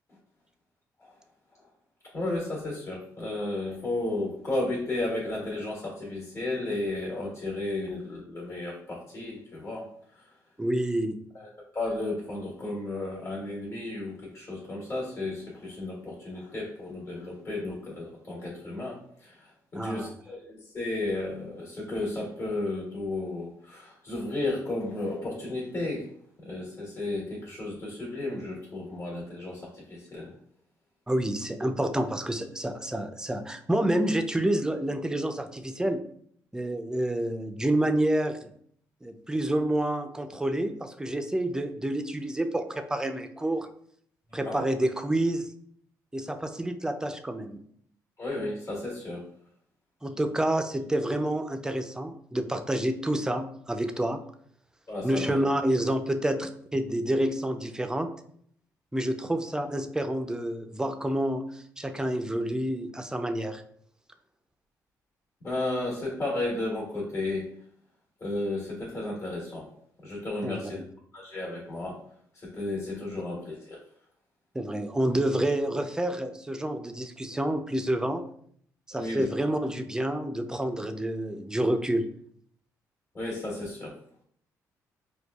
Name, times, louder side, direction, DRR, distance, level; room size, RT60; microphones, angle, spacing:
voice 1, 2.0-10.3 11.3-26.1 26.4-30.3 44.3-44.6 48.2-49.3 54.9-55.4 65.4-67.6 68.2-69.7 70.0-70.8 71.1-72.0 72.3-73.8 78.9-79.3 83.1-83.9, left 2 dB, 45° left, -4 dB, 1.3 m, -33 dB
voice 2, 10.6-11.2 19.7-20.1 31.1-36.0 36.5-38.5 39.0-43.7 44.3-45.5 46.1-47.6 50.0-54.2 55.0-58.1 58.9-63.6 70.4-70.8 74.5-78.3 78.9-82.1, right 1 dB, 10° right, 7 dB, 0.4 m, -28 dB
4.4 x 2.2 x 2.3 m, 0.64 s
supercardioid pair, 70°, 7 cm